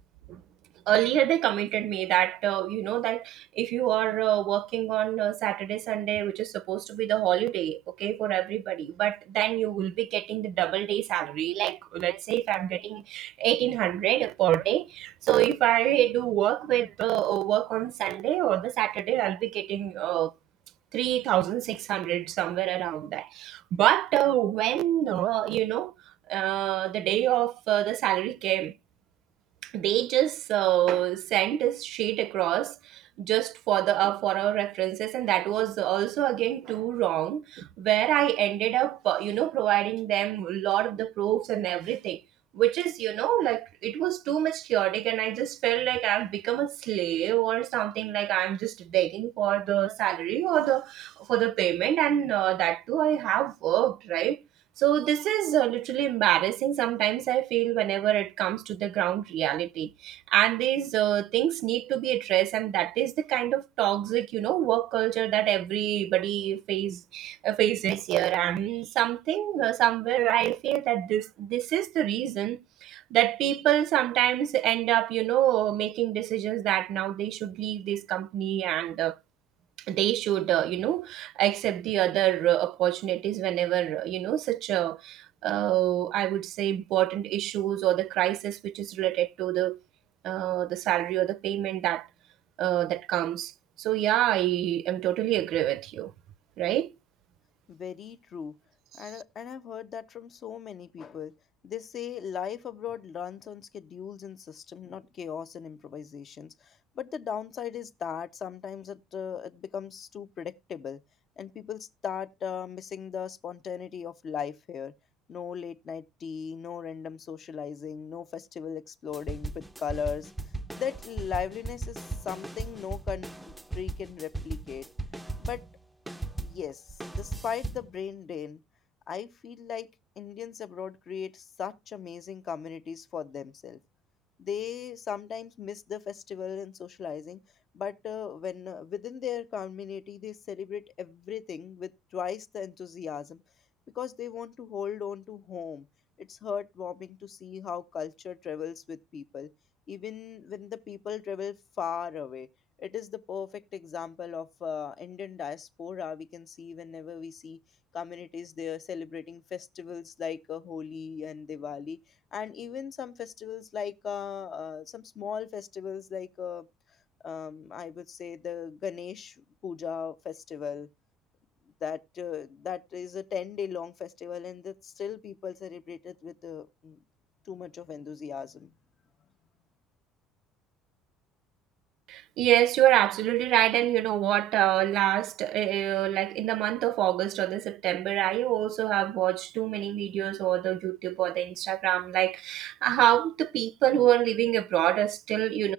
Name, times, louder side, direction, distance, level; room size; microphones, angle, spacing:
voice 1, 0.9-20.3 20.9-25.9 26.3-28.7 29.6-42.2 42.5-54.4 54.8-79.2 79.9-89.8 90.2-92.1 92.6-93.5 93.8-96.1 96.6-96.9 182.1-195.7, right 13 dB, 60° right, 0.5 m, -26 dB
voice 2, 97.7-98.6 99.0-101.3 101.6-111.0 111.4-114.9 115.3-120.3 120.7-124.9 125.4-125.6 126.4-128.6 129.1-129.9 130.2-133.8 134.4-137.4 137.7-143.4 143.9-145.9 146.2-149.5 149.9-152.5 152.8-157.6 157.9-162.0 162.3-166.7 167.2-170.9 171.8-177.0 177.5-178.7, left 7 dB, 40° left, 0.6 m, -38 dB
sound 1, 119.1-125.8 126.1-127.9, right 2 dB, 5° right, 0.5 m, -37 dB
18.0 x 6.5 x 2.4 m
cardioid pair, 145°, 0 cm